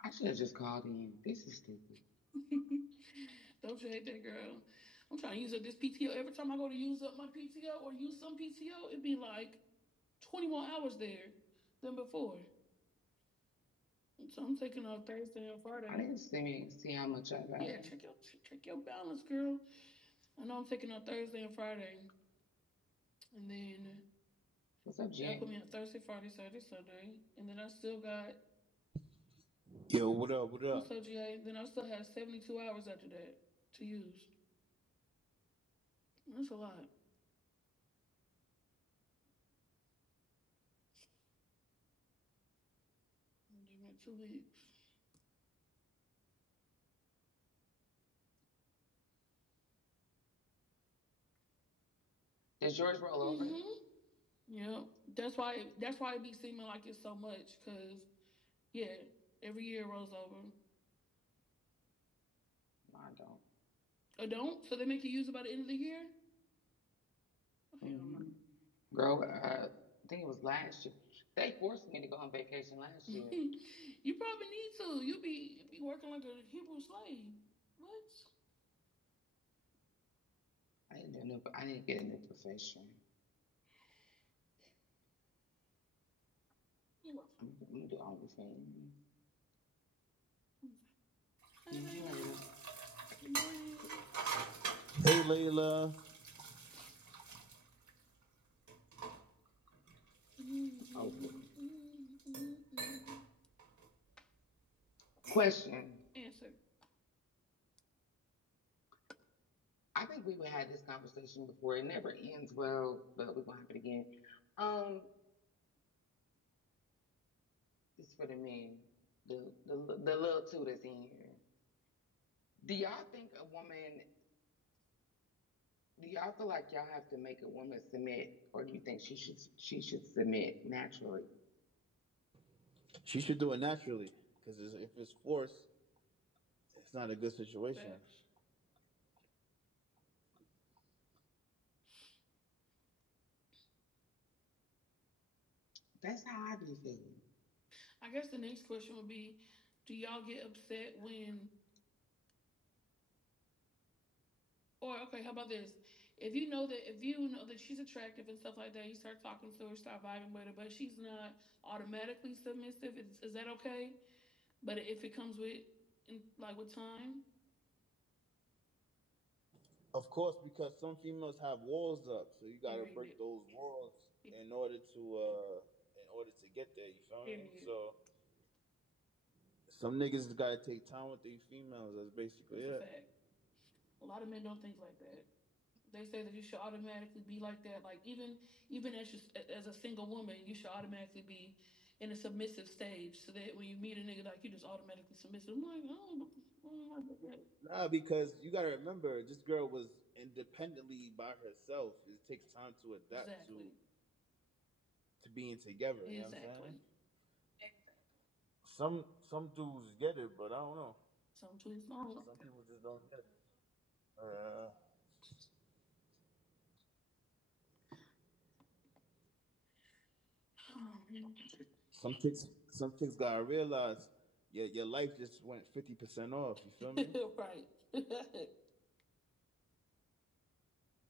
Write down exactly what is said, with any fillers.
I should have just called you. This is stupid. Don't you hate that, girl? I'm trying to use up this P T O. Every time I go to use up my P T O or use some P T O, it'd be like twenty more hours there than before. So I'm taking off Thursday and Friday. I didn't see, see how much I got. Yeah, check your, check your balance, girl. I know I'm taking off Thursday and Friday. And then... What's up, Jay? Put me on Thursday, Friday, Saturday, Sunday. And then I still got... Yo, what up, what up? What's up, G A? Then I still have seventy-two hours after that to use. That's a lot. Give me two weeks. Does yours roll over? Mm-hmm. Yeah. That's why that's why it be seeming like it's so much, because yeah, every year it rolls over. No, I don't. I don't? So they make you use it by the end of the year? Mm-hmm. Girl, uh, I think it was last year. They forced me to go on vacation last year. You probably need to. You'll be, you'll be working like a Hebrew slave. What? I didn't do no, I didn't get a new profession. I'm gonna do all the things. Hey, Layla. Okay. Question. Answer. I think we would have this conversation before. It never ends well, but we're gonna have it again. Um, this is for the men, the the the little two that's in here. Do y'all think a woman? Do y'all feel like y'all have to make a woman submit, or do you think she should she should submit naturally? She should do it naturally, because if it's forced, it's not a good situation. Thanks. That's how I be feeling. I guess the next question would be, do y'all get upset when, or okay, how about this? If you know that if you know that she's attractive and stuff like that, you start talking to her, start vibing with her, but she's not automatically submissive, is, is that okay? But if it comes with, in, like with time? Of course, because some females have walls up, so you gotta Period. break those walls in order to uh in order to get there. You feel Period. me? So some niggas gotta take time with these females. That's basically That's it. A, fact. a lot of men don't think like that. They say that you should automatically be like that. Like even even as just, as a single woman, you should automatically be in a submissive stage, so that when you meet a nigga, like you just automatically submissive. I'm like, oh, oh nah, because you gotta remember, this girl was independently by herself. It takes time to adapt exactly. to to being together. Exactly. You know what I'm saying? Exactly. Some some dudes get it, but I don't know. Some dudes don't. Some people just don't get it. Uh, Some chicks, some chicks gotta realize, your your life just went fifty percent off. You feel me? Right.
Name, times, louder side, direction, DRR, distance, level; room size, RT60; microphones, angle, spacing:
voice 1, 0.0-1.8 15.9-17.9 24.9-25.4 52.6-53.5 62.9-63.4 67.8-68.3 68.9-69.7 70.1-73.3 80.9-82.9 87.4-88.8 91.7-92.4 100.9-101.3 105.3-106.0 109.9-115.1 118.0-118.9 119.3-121.4 122.6-124.0 126.0-128.3 128.5-131.3 146.0-147.1, left 5 dB, 70° left, 7 dB, 0.9 m, -41 dB
voice 2, 2.3-9.6 10.2-11.3 11.8-12.5 14.2-16.0 17.6-22.1 23.3-24.0 25.2-28.4 30.7-33.4 33.7-34.3 36.3-36.9 40.9-41.0 43.5-44.9 53.2-53.8 54.5-58.4 58.7-59.1 59.4-60.5 64.2-66.1 67.7-68.3 73.1-77.4 77.8-78.3 83.7-84.2 84.6-84.7 87.0-87.3 88.0-88.1 90.6-90.8 91.7-92.4 93.2-94.0 96.7-96.9 100.4-103.2 104.2-104.3 106.1-106.6 137.8-138.2 141.9-142.2 143.5-143.7 147.7-151.5 154.8-165.6 166.1-167.2 172.7-173.1 174.2-174.3 177.2-177.7 182.5-183.0 183.6-183.7 184.0-185.2 185.9-197.4 203.1-203.8 206.1-206.8 211.4-212.5 215.2-215.5 217.9-218.1 219.8-219.9 220.6-221.7 227.0-227.7 227.9-228.5, left 1 dB, 5° left, 5 dB, 1.2 m, -47 dB
voice 3, 29.7-30.8 94.9-95.9 132.9-134.1 134.4-135.6 136.7-138.0 169.9-173.9 174.3-175.6 176.0-177.4 177.7-177.9 179.7-182.8 197.7-199.9 200.2-203.7 205.2-206.7 207.6-207.7 208.6-210.9 212.4-213.2 214.2-214.7 221.9-224.1 224.5-227.0, right 3 dB, 20° right, 7 dB, 0.4 m, -41 dB
sound 1, 91.4-98.2 98.7-101.7 102.2-102.5 102.8-103.2 103.6-103.9 105.0-105.6, right 4 dB, 60° right, 1.2 m, -44 dB
21.0 x 15.5 x 2.4 m, 0.95 s
cardioid pair, 60°, 33 cm